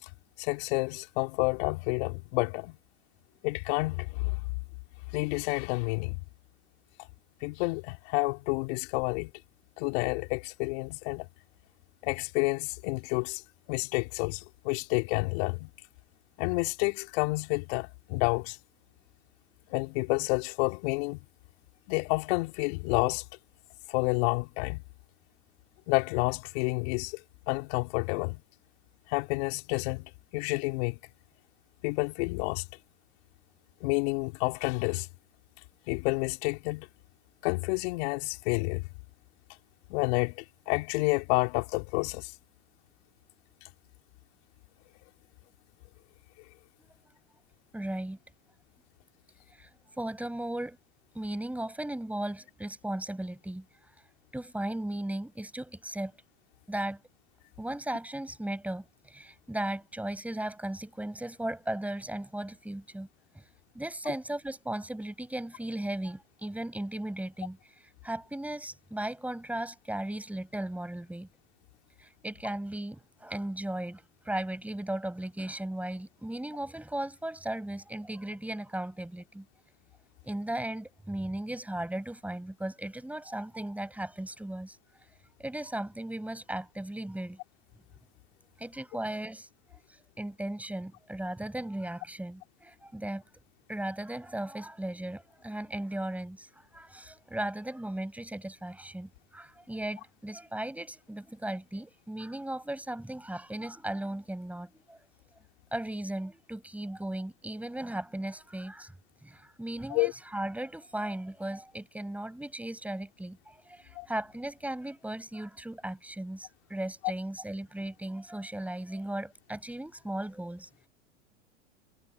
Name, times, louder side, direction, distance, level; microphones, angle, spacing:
voice 1, 0.4-2.8 3.4-4.4 5.1-6.2 7.4-9.3 9.8-11.3 12.0-13.4 13.7-15.7 16.4-18.6 19.7-21.2 21.9-23.2 23.9-24.8 25.9-27.2 27.5-28.4 29.1-31.0 31.8-32.7 33.8-35.1 35.9-36.9 37.4-38.9 39.9-42.3 109.9-110.1 114.0-114.1, left 28 dB, 55° left, 4.3 m, -29 dB
voice 2, 47.7-48.2 49.5-49.7 50.0-50.8 51.1-54.0 54.3-56.1 56.7-57.0 57.6-63.1 63.3-63.5 63.7-71.3 72.0-79.5 80.2-84.8 85.4-87.4 88.6-93.2 93.7-105.0 105.7-109.0 109.2-120.9, right 1 dB, 5° right, 7.7 m, -36 dB
hypercardioid pair, 100°, 38 cm